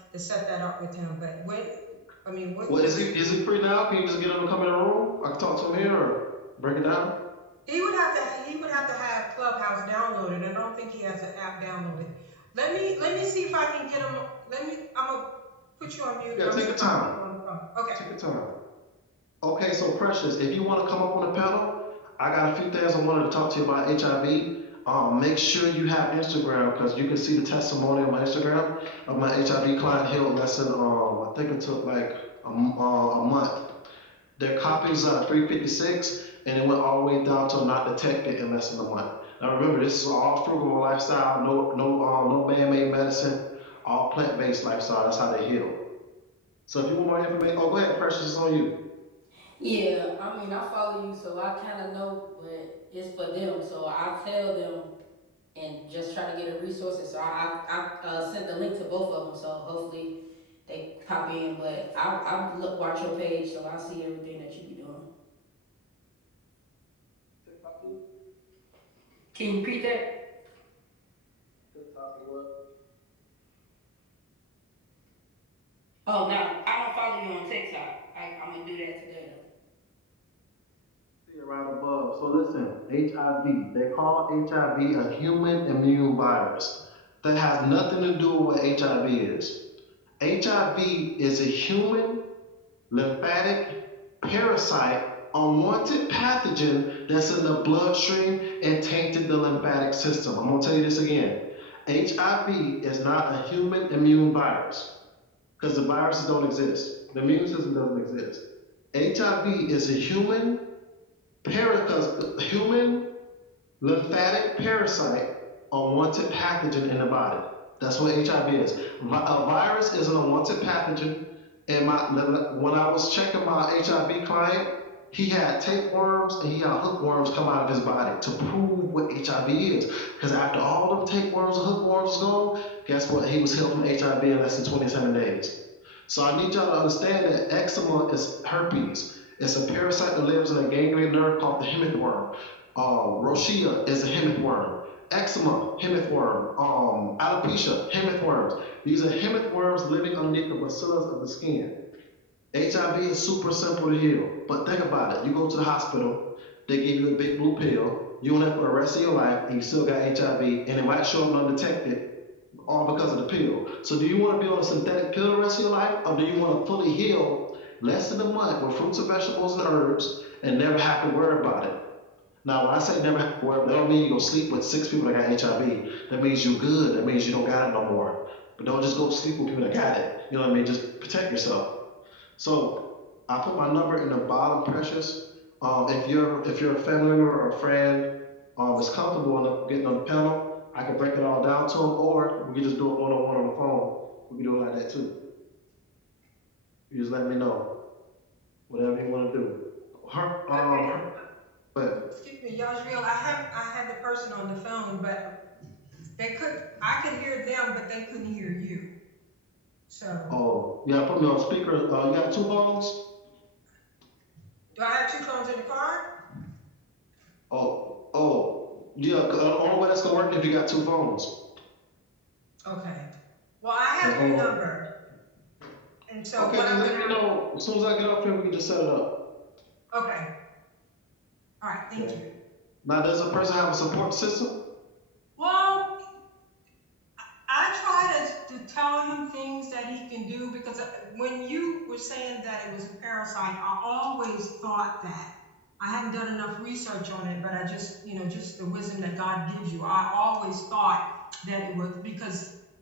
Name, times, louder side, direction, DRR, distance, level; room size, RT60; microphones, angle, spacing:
voice 1, 0.1-1.8 2.2-3.0 7.7-12.2 12.5-15.2 15.8-18.0 200.5-200.9 202.2-205.2 205.6-208.9 209.9-210.4 214.8-216.0 222.6-223.1 223.6-224.8 226.1-227.1 229.9-230.3 231.6-232.3 235.4-235.8 237.5-245.3 245.8-251.0 251.4-252.5, right 2 dB, 80° right, 1 dB, 0.6 m, -30 dB
voice 2, 2.7-6.2 6.6-7.2 16.3-17.1 18.2-18.5 19.4-21.7 22.2-24.4 24.9-33.5 33.8-34.1 34.4-45.7 46.7-48.8 67.6-67.9 71.7-72.4 81.3-86.7 87.2-89.5 90.2-92.2 92.9-93.7 94.2-95.0 95.3-104.8 105.6-108.3 108.9-110.6 111.4-113.1 113.8-115.3 115.7-117.4 117.8-121.2 121.7-124.7 125.1-135.5 135.8-144.7 145.1-151.7 152.5-157.9 158.2-162.0 162.5-171.7 172.4-180.8 181.1-181.6 182.1-182.7 183.3-185.1 185.6-188.0 188.6-190.4 190.7-193.9 194.3-195.1 196.9-197.6 198.7-199.5 200.0-201.0 201.8-201.9 210.3-212.9 217.5-217.7 218.1-218.5 218.9-221.3 224.0-224.4 225.6-225.7 226.4-229.0 232.0-232.1 232.8-234.5, left 1 dB, 85° left, 1 dB, 0.6 m, -24 dB
voice 3, 49.3-54.9 55.5-60.1 60.7-60.8 61.1-65.0 69.3-70.0 76.1-79.4, right 1 dB, 45° right, -6 dB, 1.2 m, -31 dB
3.7 x 2.5 x 2.3 m, 1.1 s
head